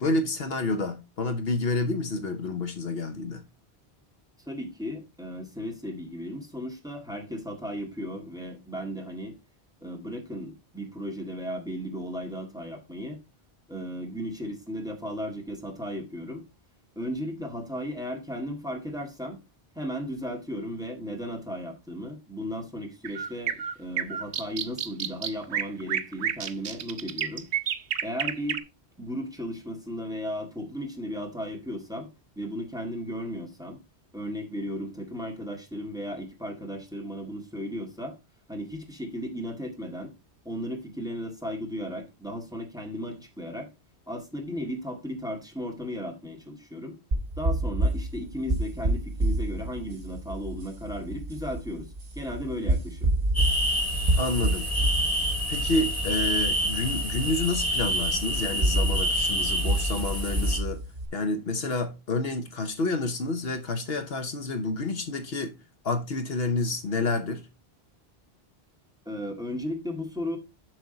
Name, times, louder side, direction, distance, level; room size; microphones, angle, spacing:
voice 1, 0.0-3.4 54.2-54.7 55.5-60.8 61.1-65.5 65.8-67.4, left 2 dB, 70° left, 1.2 m, -29 dB
voice 2, 4.5-9.3 9.8-13.2 13.7-16.4 16.9-19.4 19.7-27.5 28.0-28.6 29.0-32.1 32.3-33.8 34.1-38.1 38.5-40.1 40.4-43.7 44.1-47.0 47.4-51.9 52.1-53.1 69.0-70.4, equal, 5° right, 1.8 m, -35 dB
sound 1, 23.0-28.6, right 8 dB, 85° right, 1.0 m, -30 dB
sound 2, 47.1-61.1, right 1 dB, 40° right, 1.1 m, -29 dB
sound 3, 53.3-60.6, equal, 15° left, 4.9 m, -28 dB
7.7 x 6.0 x 3.9 m
omnidirectional pair, 1.1 m